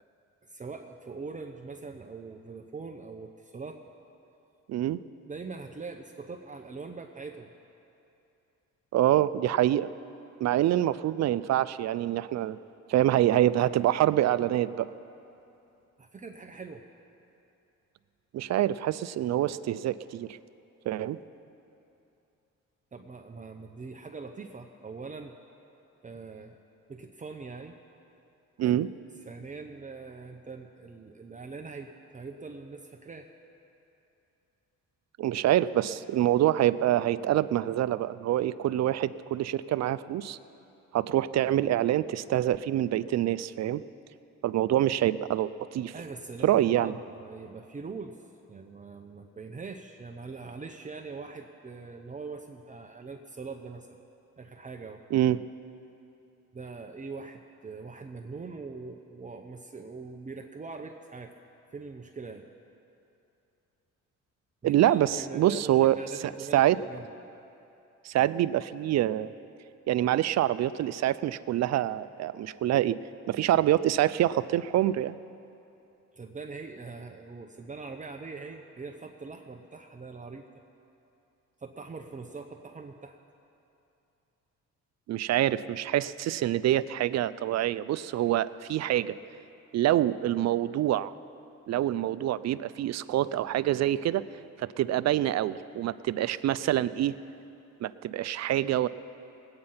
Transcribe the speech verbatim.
سواء في اورنج مثلا او فودافون او اتصالات، امم. دايما هتلاقي الاسقاطات على الالوان بقى بتاعتهم. اه دي حقيقة. مع ان المفروض ما ينفعش يعني ان احنا فاهم، هي هي هتبقى حرب اعلانات بقى. على فكره دي حاجه حلوه. مش عارف، حاسس ان هو استهزاء كتير، فاهم. طب ما, ما ما دي حاجه لطيفه اولا، ميك ات فun يعني. امم. ثانيا آه، انت ال- الاعلان هي- هيفضل الناس فاكراه. مش عارف، بس الموضوع هيبقى هيتقلب مهزلة بقى، اللي هو ايه، كل واحد كل شركة معاها فلوس هتروح تعمل اعلان تستهزأ فيه من بقية الناس، فاهم. فالموضوع مش هيبقى ايوه لطيف بس في لازم رأيي يعني. برضو يبقى في رولز يعني، ما, ما تبينهاش يعني، معل- معلش يعني واحد آه، اللي هو مثلا بتاع اعلان اتصالات ده مثلا، اخر حاجه اهو. امم. ده ايه، واحد آه، واحد مجنون و- ومس- وبيركبوه عربيه اسعاف. فين المشكله يعني؟ لا لكن لكن بس بص، الناس هو تشجع ناس سا- كلها ساعات تتجنن. ساعات بيبقى فيه، يعني معلش، عربيات الإسعاف مش كلها مش كلها إيه، مفيش عربيات إسعاف فيها خطين حمر يعني. صدقني هي آه، صدقني عربيه عاديه، هي هي الخط الاحمر بتاعها ده العريض ده، خط احمر في نصها وخط احمر من تحت. مش عارف، مش حاسس إن ديت حاجة طبيعية. بص، هو في حاجة، لو الموضوع لو الموضوع بيبقى فيه إسقاط أو حاجة زي كده، فبتبقى باينة قوي، وما بتبقاش مثلا إيه، ما بتبقاش حاجة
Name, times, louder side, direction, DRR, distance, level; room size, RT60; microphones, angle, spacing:
voice 1, 0.4-3.8 5.3-7.5 16.0-16.9 22.9-25.3 26.0-26.6 26.9-27.7 28.6-28.8 29.2-33.3 45.9-48.2 48.5-54.0 54.4-55.0 56.5-61.3 61.7-62.5 64.6-67.1 76.1-80.4 81.6-83.2, right 4 dB, 25° right, 4 dB, 0.7 m, -42 dB
voice 2, 4.7-5.0 8.9-9.9 10.4-12.6 12.9-14.9 18.3-20.4 20.9-21.2 28.6-28.9 35.2-40.4 40.9-43.8 44.4-45.9 46.4-46.9 55.1-55.4 64.6-66.0 66.2-66.8 68.0-69.3 69.9-73.0 73.3-75.2 85.1-89.2 89.7-91.1 91.7-94.2 94.6-97.2 97.8-98.9, right 13 dB, 60° right, 15 dB, 0.5 m, -26 dB
19.5 x 8.8 x 5.6 m, 2.8 s
cardioid pair, 90°, 30 cm